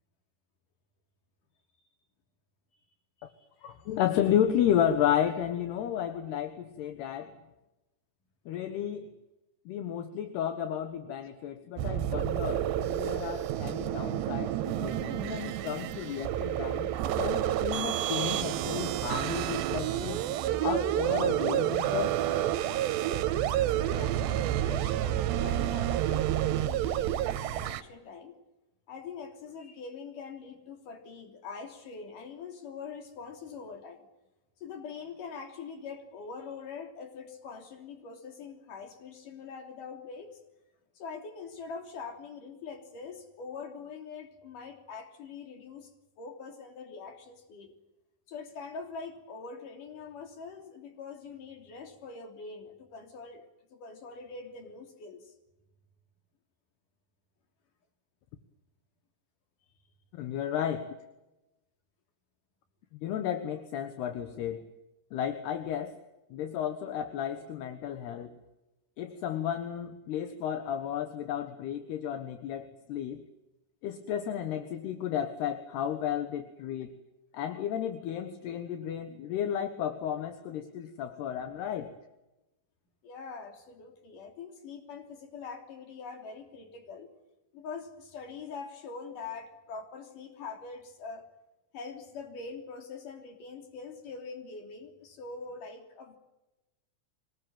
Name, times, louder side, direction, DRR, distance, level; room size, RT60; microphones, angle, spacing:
voice 1, 3.6-7.4 8.5-9.1 9.7-16.9 17.2-20.3 20.6-22.1 60.1-60.9 63.0-64.7 65.1-66.0 66.3-68.3 69.0-73.2 73.8-76.9 77.3-82.0, left 10 dB, 75° left, 9 dB, 3.3 m, -32 dB
sound 1, 11.8-27.8, right 12 dB, 85° right, 3.2 m, -29 dB
voice 2, 23.7-28.3 28.9-34.1 34.6-40.4 40.9-45.9 46.2-47.7 48.3-55.3 83.0-87.1 87.5-91.3 91.7-96.2, left 5 dB, 50° left, 5 dB, 4.6 m, -44 dB
24.0 x 20.0 x 8.9 m, 0.98 s
omnidirectional pair, 4.9 m